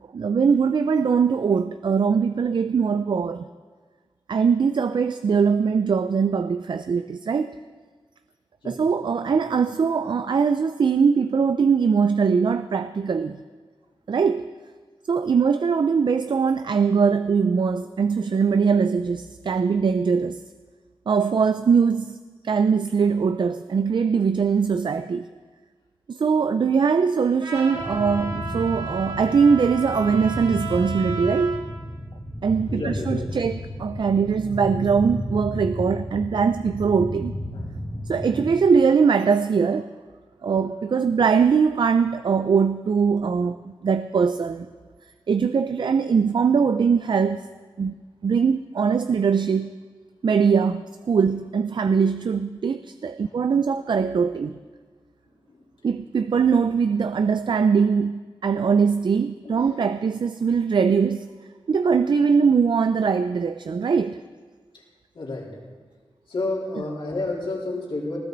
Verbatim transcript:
When good people don't vote, uh, wrong people get more power, and this affects development, jobs, and public facilities, right? So, uh, and also, uh, I also seen people voting emotionally, not practically, right? So, emotional voting based on anger, rumors, and social media messages can be dangerous. Uh, false news can mislead voters and create division in society. So, do you have any solution? Uh, so, uh, I think there is a awareness and responsibility, right? And people Right. should check a candidate's background, work record, and plans before voting. So, education really matters here, uh, because blindly you can't uh, vote to uh, that person. Educated and informed voting helps bring honest leadership. Media, schools, and families should teach the importance of correct voting. If people note with the understanding and honesty, wrong practices will reduce. The country will move on the right direction, right? Right. So uh, I have also some statement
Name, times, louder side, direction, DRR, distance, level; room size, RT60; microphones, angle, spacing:
voice 1, 0.1-3.5 4.3-7.6 8.6-13.4 14.1-14.5 15.1-20.4 21.1-22.2 22.4-25.3 26.1-31.7 32.4-37.4 38.1-39.9 40.4-44.7 45.3-47.5 47.8-48.0 48.2-49.7 50.2-54.6 55.8-61.3 61.7-64.2 66.8-66.9, right 6 dB, 55° right, 11 dB, 0.4 m, -21 dB
Trumpet, 27.4-31.6, right 2 dB, 75° right, 4.4 m, -34 dB
sound 1, 27.7-38.6, equal, 10° right, 1.7 m, -33 dB
voice 2, 32.7-33.4 37.5-37.6 38.1-38.2 59.4-59.7 65.2-65.5 66.3-68.2, left 2 dB, 65° left, -4 dB, 3.7 m, -31 dB
19.5 x 14.5 x 4.0 m, 1.5 s
wide cardioid pair, 125°, 9 cm